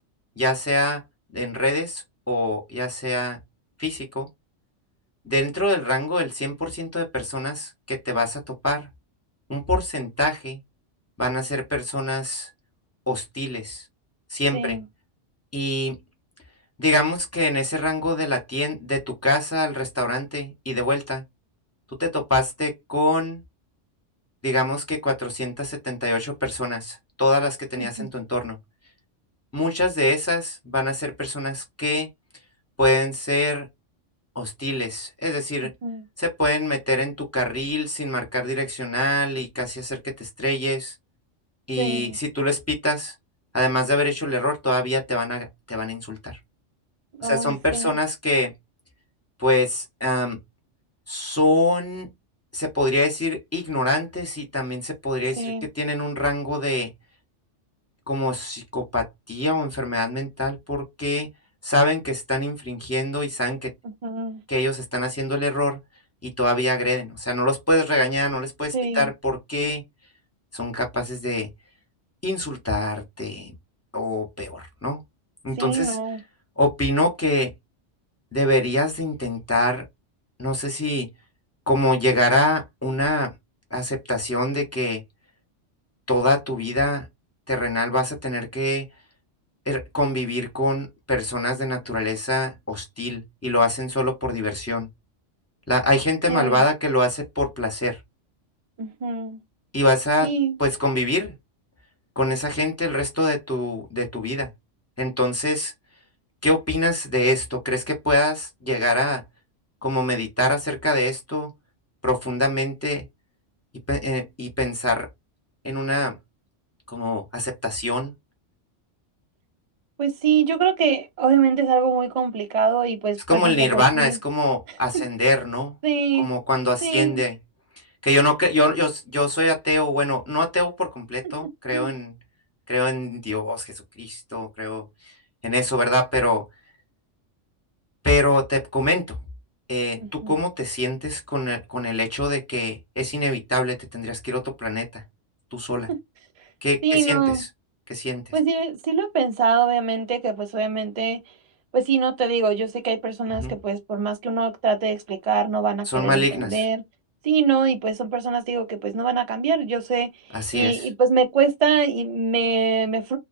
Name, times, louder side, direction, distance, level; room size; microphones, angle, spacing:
voice 1, 0.4-1.0 1.3-2.0 2.3-3.4 3.8-4.3 5.3-8.9 9.5-10.6 11.2-12.5 13.1-13.8 14.3-14.8 15.5-15.9 16.8-21.2 22.0-23.4 24.4-28.6 29.5-32.1 32.8-33.7 34.4-35.7 36.2-40.9 41.7-43.1 43.5-46.3 47.2-48.5 49.4-50.4 51.1-52.1 52.5-56.9 58.1-61.3 61.6-63.7 64.5-65.8 66.2-69.8 70.5-71.5 72.2-73.5 73.9-75.0 75.4-76.0 76.6-77.5 78.3-79.8 80.4-81.1 81.7-83.3 83.7-85.0 86.1-87.0 87.5-88.9 89.7-94.9 95.7-98.0 99.7-100.3 100.6-101.3 102.2-104.5 105.0-105.7 106.4-109.2 109.8-111.5 112.0-113.0 113.9-115.1 115.6-116.1 116.9-118.1 123.3-125.7 126.1-127.4 128.0-132.1 132.7-134.8 135.4-136.4 138.0-139.1 139.7-145.0 145.5-145.9 146.6-147.5 147.9-148.2 153.4-153.5 155.9-156.6 160.3-160.9, left 1 dB, 15° left, 0.6 m, -24 dB
voice 2, 14.5-14.8 27.8-28.1 35.8-36.0 41.8-42.2 47.2-48.0 55.4-55.7 64.0-64.4 68.7-69.1 75.6-76.2 96.3-96.6 98.8-99.4 100.2-100.6 120.0-124.2 125.8-126.3 126.8-127.2 131.7-131.9 140.2-140.3 146.8-147.4 148.3-151.2 151.7-156.8 157.2-160.1 160.5-163.2, right 6 dB, 50° right, 0.4 m, -23 dB
2.2 x 2.2 x 2.5 m
omnidirectional pair, 1.3 m